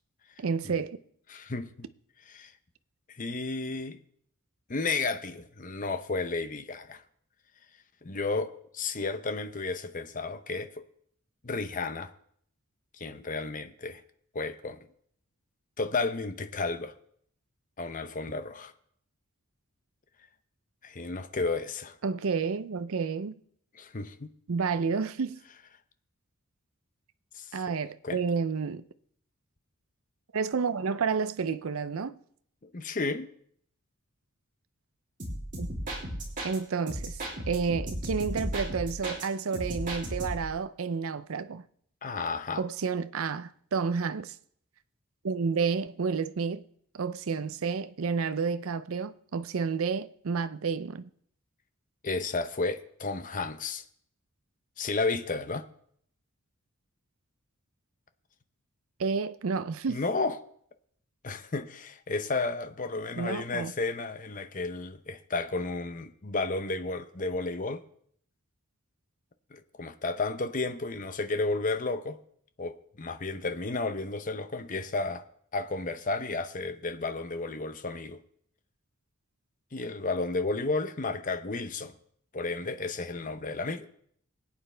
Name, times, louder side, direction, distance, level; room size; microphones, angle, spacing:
voice 1, 0.4-1.0 22.0-23.4 24.5-25.4 27.5-28.8 30.3-32.1 35.6-35.7 36.4-41.6 42.6-44.3 45.2-46.6 46.9-51.1 59.0-60.0 63.2-63.7, right 5 dB, 70° right, 0.5 m, -30 dB
voice 2, 1.3-1.9 2.3-2.5 3.1-4.0 4.7-7.0 8.0-10.7 11.4-12.1 13.0-14.0 14.3-14.8 15.8-16.9 17.8-18.7 20.8-22.0 23.7-24.3 27.3-27.5 28.0-28.2 32.7-33.3 42.0-42.6 52.0-53.8 54.8-55.7 59.9-60.4 61.2-67.8 69.5-72.2 72.6-75.2 75.5-78.2 79.7-81.9 82.3-83.9, left 3 dB, 35° left, 0.8 m, -32 dB
sound 1, 35.2-36.6 36.9-39.2 39.5-40.5, equal, 40° right, 3.0 m, -35 dB
24.5 x 8.6 x 3.4 m
head